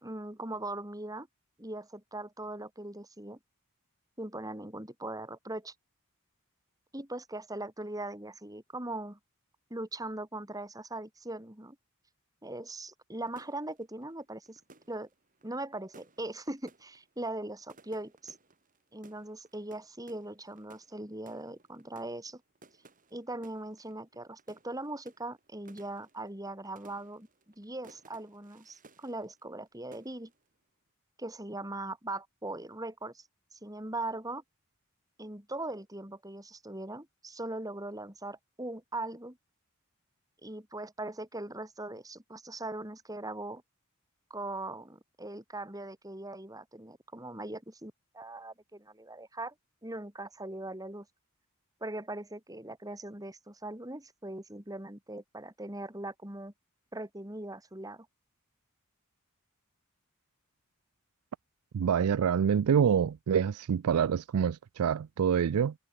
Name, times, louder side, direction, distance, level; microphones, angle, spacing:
voice 1, 0.0-1.3 1.6-3.4 4.2-5.7 6.9-9.2 9.7-11.8 12.4-14.6 14.9-15.1 15.4-18.3 18.9-22.4 23.1-27.3 27.6-30.3 31.2-33.3 33.5-34.4 35.2-39.4 40.4-43.6 44.3-49.5 49.8-51.1 51.8-56.5 56.9-58.1, right 2 dB, 15° right, 3.4 m, -40 dB
sound 1, 13.3-29.7 29.9-30.5, right 2 dB, 35° right, 4.6 m, -60 dB
voice 2, 61.7-65.7, right 7 dB, 85° right, 0.4 m, -26 dB
head